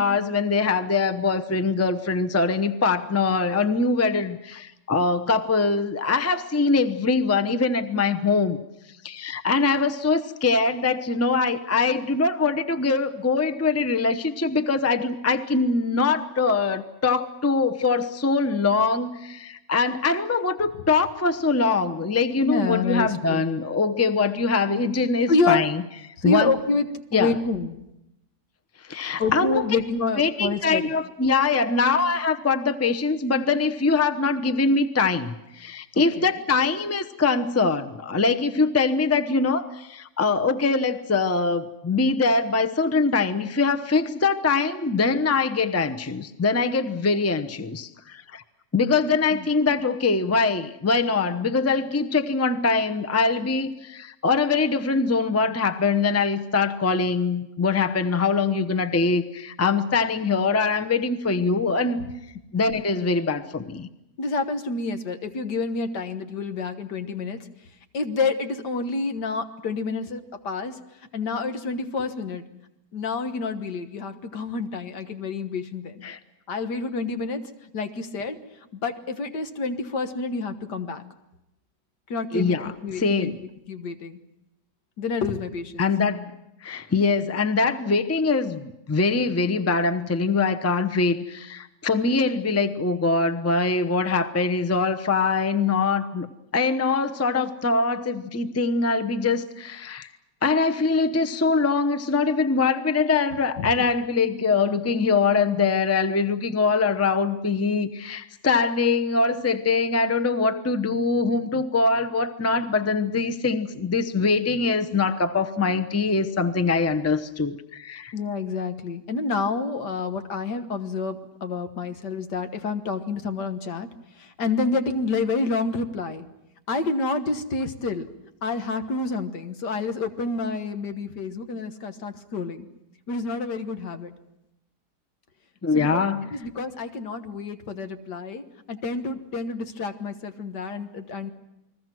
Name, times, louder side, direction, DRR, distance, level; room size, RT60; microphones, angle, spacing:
voice 1, 0.0-8.6 9.0-25.8 26.2-26.5 27.1-27.3 28.9-29.6 30.2-48.4 48.7-62.1 62.5-63.9 76.0-76.2 82.3-83.4 85.8-100.1 100.4-118.1 135.6-136.3, left 4 dB, 15° left, 9 dB, 0.6 m, -23 dB
voice 2, 22.4-23.5 25.3-25.6 26.2-26.9 27.1-27.8 29.2-30.8 35.9-36.3 49.3-49.5 64.2-67.4 67.9-70.8 71.1-72.4 72.9-76.0 76.5-78.4 78.7-81.0 82.1-84.2 85.0-85.9 103.6-103.9 118.1-123.9 124.1-126.2 126.7-128.1 128.4-132.7 133.1-134.1 135.7-141.3, left 3 dB, 85° left, 8 dB, 2.0 m, -28 dB
29.0 x 21.0 x 6.2 m, 0.87 s
omnidirectional pair, 1.8 m